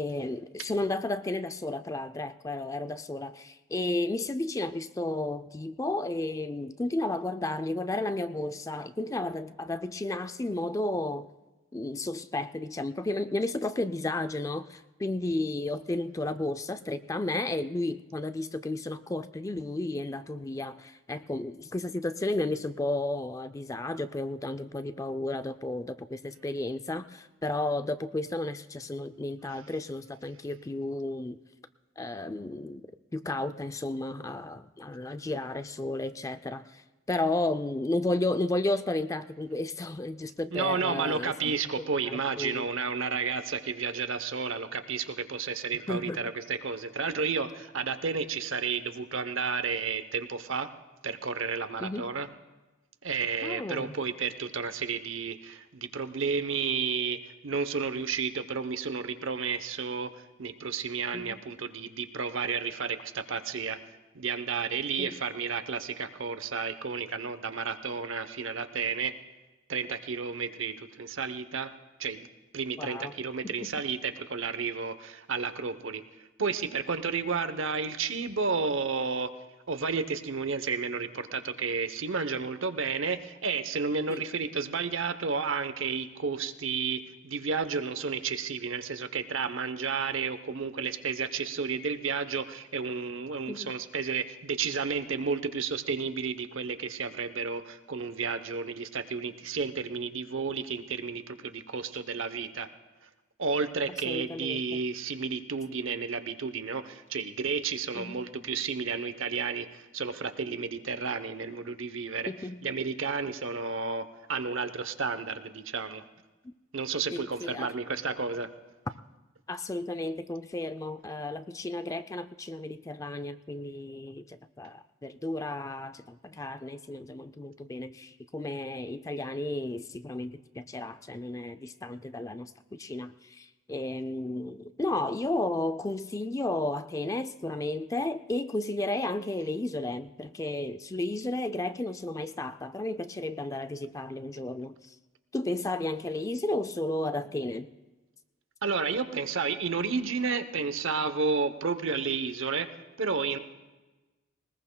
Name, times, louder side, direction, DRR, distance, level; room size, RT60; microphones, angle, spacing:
voice 1, 0.0-11.3 11.7-31.4 32.0-41.5 41.8-42.7 45.9-46.2 51.8-52.0 53.4-54.0 61.1-61.4 65.0-65.1 72.8-73.1 73.4-73.7 84.1-84.2 93.5-93.7 104.0-104.6 107.9-108.2 112.3-112.6 116.4-116.5 117.1-117.7 119.5-145.0 145.3-147.7, left 2 dB, 15° left, 11 dB, 0.3 m, -33 dB
voice 2, 40.5-50.7 51.0-52.3 53.0-60.1 60.4-63.8 64.1-69.1 69.7-71.7 72.0-72.3 72.5-79.3 79.7-102.7 103.0-103.1 103.4-112.3 112.6-116.0 116.7-118.5 148.6-152.7 153.0-153.4, right 5 dB, 80° right, 10 dB, 0.8 m, -32 dB
20.5 x 20.0 x 2.2 m, 1.1 s
head